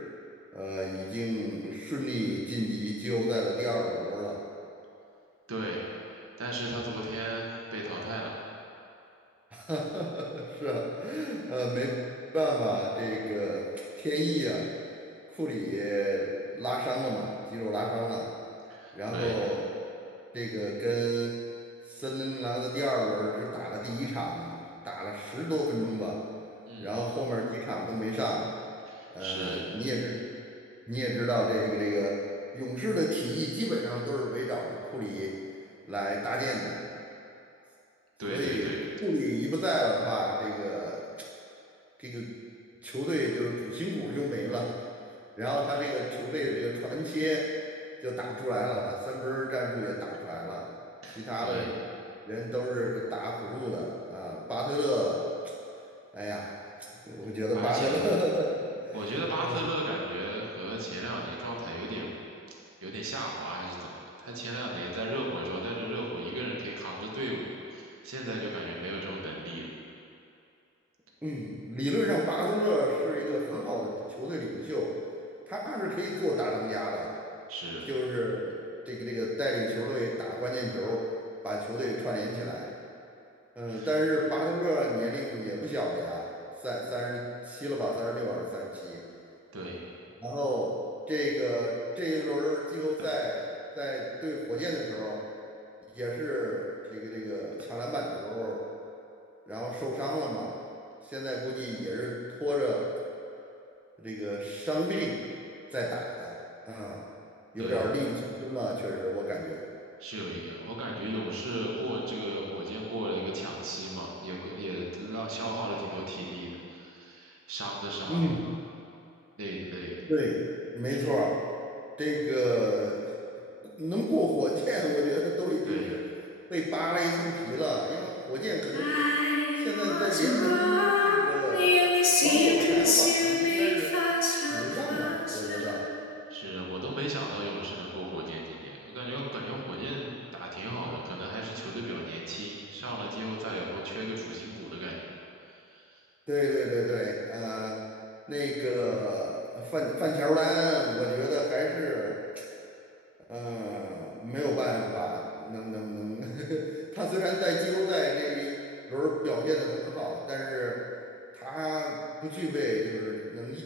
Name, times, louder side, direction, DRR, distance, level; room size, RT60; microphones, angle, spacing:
voice 1, 0.5-4.4 9.5-11.9 12.3-13.7 14.0-14.7 15.3-18.3 18.9-19.6 20.3-21.3 21.9-24.6 24.8-26.2 26.8-28.5 29.1-30.2 30.9-32.2 32.5-35.3 35.9-36.8 38.3-41.0 42.0-42.3 42.8-44.8 45.4-47.5 48.0-50.7 51.1-51.8 52.3-55.2 56.1-56.6 57.0-59.0 59.4-59.6 71.2-75.0 75.5-77.1 77.9-78.6 78.9-81.1 81.4-82.7 83.6-86.3 86.6-89.0 90.2-90.8 91.1-93.5 93.7-95.3 95.9-98.6 99.5-100.5 101.0-102.9 104.0-105.2 105.7-106.4 106.7-107.0 107.5-109.6 118.1-118.4 120.1-120.4 120.7-121.4 122.0-123.1 123.6-126.0 126.5-128.9 129.5-131.8 132.2-133.9 134.4-135.9 146.3-147.8 148.3-152.2 153.3-158.6 158.9-160.8 161.3-163.6, equal, 5° right, -5 dB, 0.9 m, -31 dB
voice 2, 5.5-8.3 18.7-19.4 26.7-26.9 28.8-29.7 38.2-38.8 51.0-51.7 57.5-58.1 58.9-62.2 62.8-69.7 77.5-77.9 83.7-83.9 89.5-89.9 93.0-93.1 107.6-107.8 110.0-118.3 119.4-120.0 121.0-121.1 125.7-125.9 136.3-145.1 145.5-146.0, right 1 dB, 90° right, -2 dB, 1.3 m, -36 dB
Female singing, 128.7-136.1, left 2 dB, 75° left, 1.0 m, -26 dB
8.9 x 5.7 x 4.3 m, 2.6 s
head